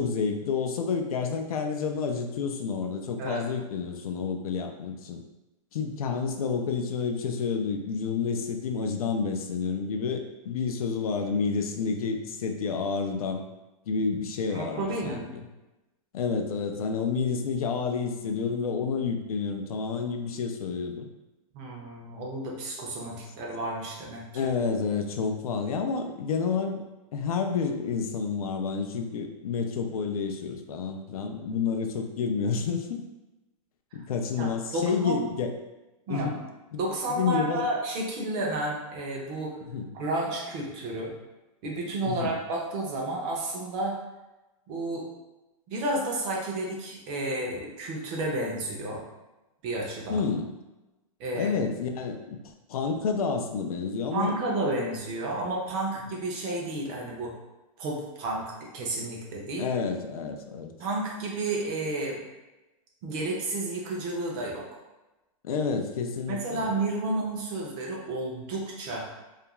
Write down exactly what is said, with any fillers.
zevkli olsa da gerçekten kendi canını acıtıyorsun orada. Çok fazla Evet. yükleniyorsun o vokali yapmak için. Ki kendisi de vokal için öyle bir şey söyledi. Vücudumda hissettiğim acıdan besleniyorum gibi bir sözü vardı. Midesindeki hissettiği ağrıdan gibi bir şey vardı Rahatlamayı mı? sanki. Evet, evet, hani o midesindeki ağrıyı hissediyorum ve ona yükleniyorum tamamen gibi bir şey söylüyordu. Hmm, onun da psikosomatikleri varmış demek ki. Evet, evet, çok fazla. Ya ama genel olarak her bir insanın var bence. Çünkü metropolde yaşıyoruz falan filan. Bunlara çok girmiyoruz. Ya Kaçınılmaz. Şey doksan ge- ya Dinliyorum. doksanlarda şekillenen e, bu grunge kültürü bir bütün olarak baktığın zaman aslında bu biraz da saykedelik e, kültüre benziyor bir açıdan. Hmm. E, Evet, yani punk'a da aslında benziyor ama Punk'a da benziyor ama punk gibi şey değil hani bu pop punk kesinlikle değil. evet, evet, evet. Punk gibi e, gereksiz yıkıcılığı da yok. Evet, kesinlikle. Mesela Nirvana'nın sözleri oldukça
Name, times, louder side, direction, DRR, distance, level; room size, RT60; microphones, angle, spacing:
voice 1, 0.0-5.2 5.7-13.4 13.9-15.2 16.1-21.1 24.3-26.8 27.1-33.0 33.9-35.5 36.1-36.4 36.7-36.8 37.2-37.7 39.6-39.9 42.0-42.3 50.1-50.5 51.3-52.4 52.7-54.4 59.6-60.7 65.4-66.7, left 5 dB, 90° left, 5 dB, 0.4 m, -29 dB
voice 2, 14.5-15.4 21.5-24.5 34.4-35.3 36.1-36.3 36.8-39.6 39.9-41.1 41.6-44.0 44.7-45.1 45.7-49.0 49.6-50.2 51.2-51.5 54.1-57.3 57.8-59.7 60.8-62.2 63.0-64.8 66.3-69.1, right 2 dB, 25° right, -1 dB, 0.4 m, -31 dB
2.4 x 2.2 x 2.9 m, 1.0 s
supercardioid pair, 160°, 18 cm